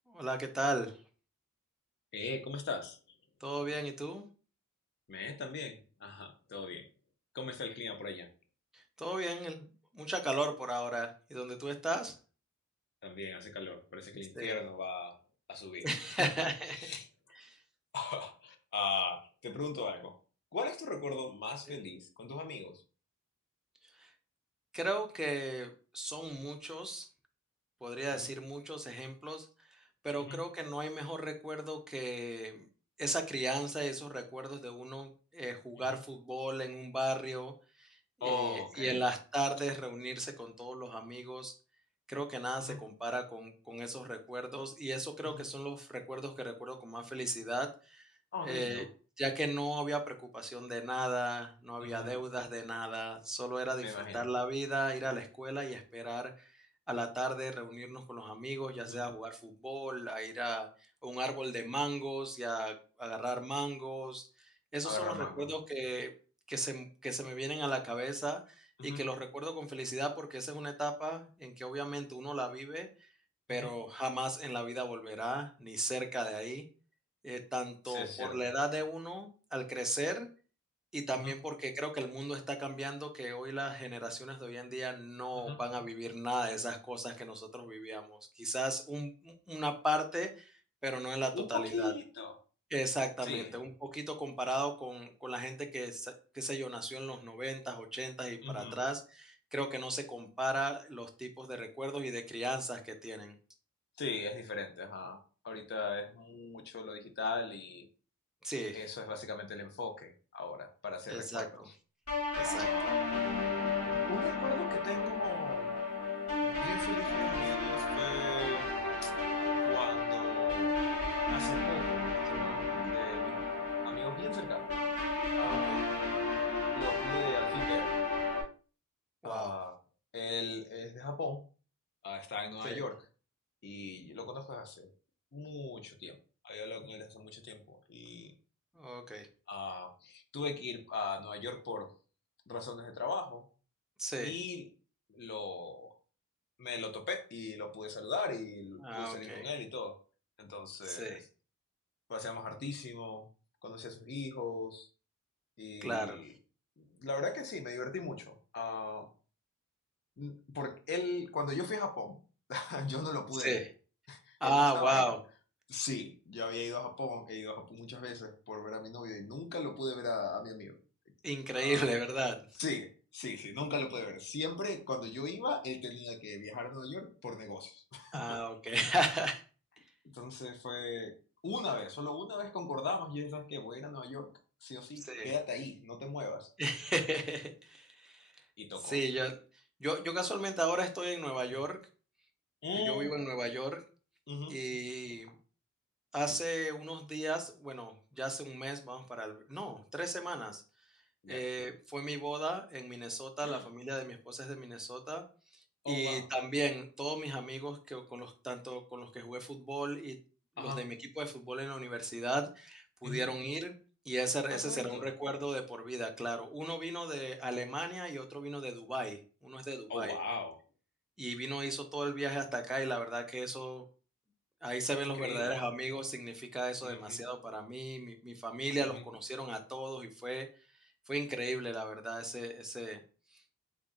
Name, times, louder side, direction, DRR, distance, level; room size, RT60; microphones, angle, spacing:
voice 1, 0.1-1.0 3.4-4.2 8.7-12.2 14.3-14.6 15.8-17.0 17.4-17.6 24.0-24.1 24.7-27.1 27.8-29.5 30.0-32.7 33.0-37.5 37.8-37.9 38.2-41.6 42.1-48.0 48.4-48.9 49.2-56.5 56.9-60.7 61.0-64.3 64.7-66.1 66.5-72.9 73.5-76.6 77.2-80.3 80.9-90.5 90.8-91.9 92.7-103.4 108.4-108.8 111.1-111.7 112.4-112.9 125.4-125.8 129.2-129.6 132.6-132.8 138.8-139.3 144.0-144.3 148.8-149.4 150.8-151.2 155.8-156.2 163.4-163.7 164.4-165.2 171.2-172.5 178.1-179.4 185.0-185.3 186.6-188.3 188.8-189.4 189.8-191.8 192.7-193.8 194.5-195.3 196.1-200.6 201.3-205.2 205.9-210.1 210.6-213.7 214.1-220.2 221.2-223.8 224.6-230.5 231.1-233.0, right 1 dB, 5° right, 3 dB, 0.4 m, -37 dB
voice 2, 2.1-3.0 5.1-6.9 7.3-8.3 13.0-15.1 15.5-16.3 16.8-17.1 17.9-20.1 20.5-22.7 28.1-28.3 30.2-30.4 35.9-36.0 38.2-39.0 42.6-42.8 45.2-45.5 48.3-48.9 51.8-52.1 53.8-54.2 58.8-59.0 64.8-65.5 68.8-69.0 73.5-73.7 77.9-78.3 81.1-81.3 85.3-85.6 91.3-92.3 93.2-93.5 98.4-98.8 104.0-107.9 108.7-111.6 112.4-113.0 113.9-115.8 116.4-118.7 119.0-119.1 119.6-120.7 121.3-122.0 122.3-123.4 123.8-124.7 125.4-125.8 126.7-127.9 129.2-129.7 130.1-131.4 132.0-132.9 133.6-134.9 135.3-136.2 136.4-138.3 139.5-141.9 142.5-143.4 144.2-144.6 145.1-145.9 146.6-150.0 150.4-151.2 152.1-153.3 153.6-154.9 155.6-156.3 156.8-159.1 160.2-162.2 162.5-163.6 164.1-165.1 165.7-170.8 171.5-171.8 172.6-178.4 180.1-181.1 181.4-184.3 184.6-186.7 188.6-189.0 191.5-191.6 192.6-193.1 194.3-194.8 201.2-201.4 203.4-203.6 205.8-206.3 210.6-210.8 213.0-213.3 214.5-215.0 219.9-220.6 225.0-225.6 226.8-227.2 228.9-229.0, left 4 dB, 50° left, 7 dB, 0.5 m, -39 dB
sound 1, 112.1-128.4, left 4 dB, 90° left, 1.6 m, -33 dB
3.6 x 2.0 x 3.7 m, 0.37 s
head